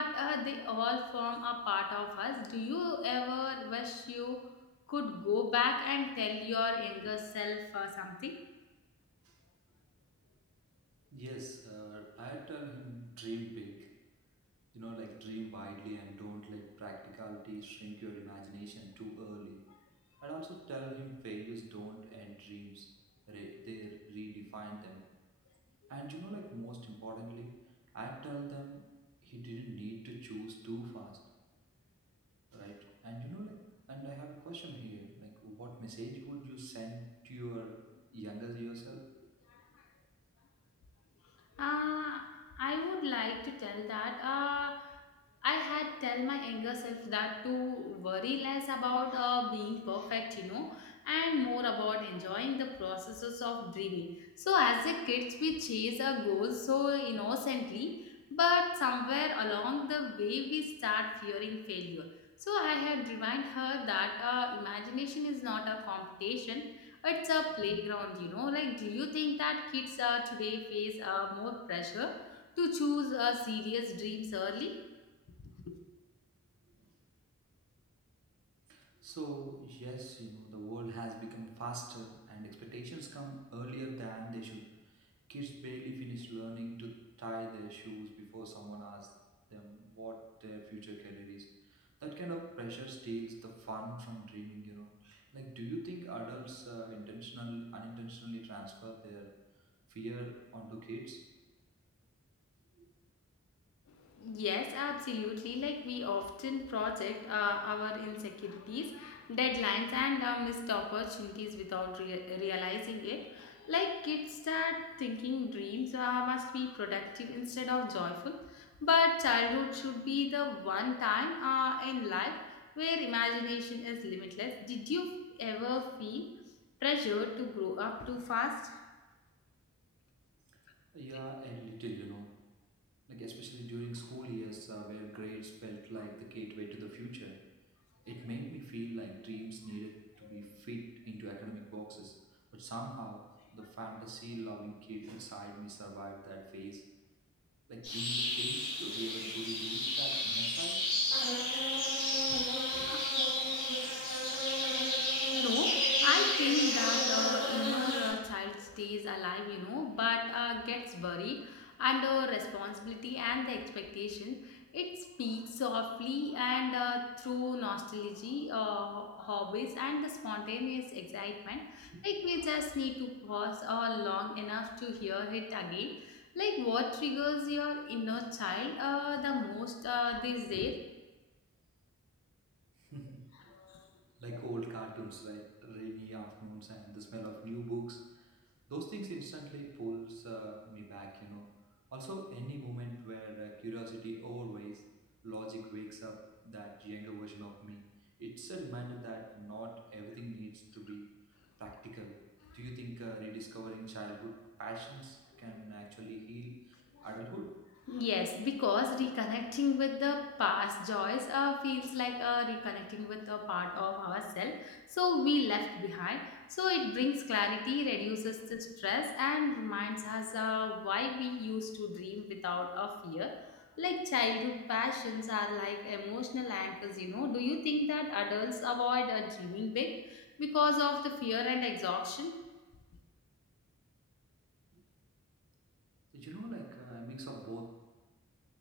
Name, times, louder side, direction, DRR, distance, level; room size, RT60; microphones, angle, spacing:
voice 1, 0.0-4.4 4.9-8.3 41.6-44.9 45.4-54.1 54.4-62.1 62.5-72.2 72.6-74.8 75.7-75.8 104.2-122.4 122.8-125.1 125.4-126.3 126.8-128.7 140.3-140.4 152.3-152.4 152.7-153.0 155.4-180.7 183.5-183.8 184.3-184.4 207.0-207.1 207.9-223.3 223.8-232.4, left 5 dB, 70° left, 7 dB, 0.3 m, -34 dB
voice 2, 11.1-13.9 14.7-19.6 20.2-22.9 23.3-25.0 25.9-27.6 27.9-28.9 29.2-31.2 32.5-37.9 38.1-39.1 78.7-89.1 89.5-99.3 99.9-101.2 102.7-102.9 130.9-132.3 133.1-137.4 138.0-142.1 142.5-143.2 143.5-146.9 147.7-150.8 171.9-172.0 182.8-183.5 184.2-188.4 188.7-191.5 191.9-194.9 195.2-197.9 198.2-201.1 201.6-202.2 202.5-207.6 218.3-218.4 234.7-234.8 236.1-237.7, right 2 dB, 70° right, 2 dB, 0.5 m, -44 dB
sound 1, 147.8-158.1, left 1 dB, 25° left, 1.0 m, -32 dB
3.7 x 3.1 x 2.6 m, 1.2 s
head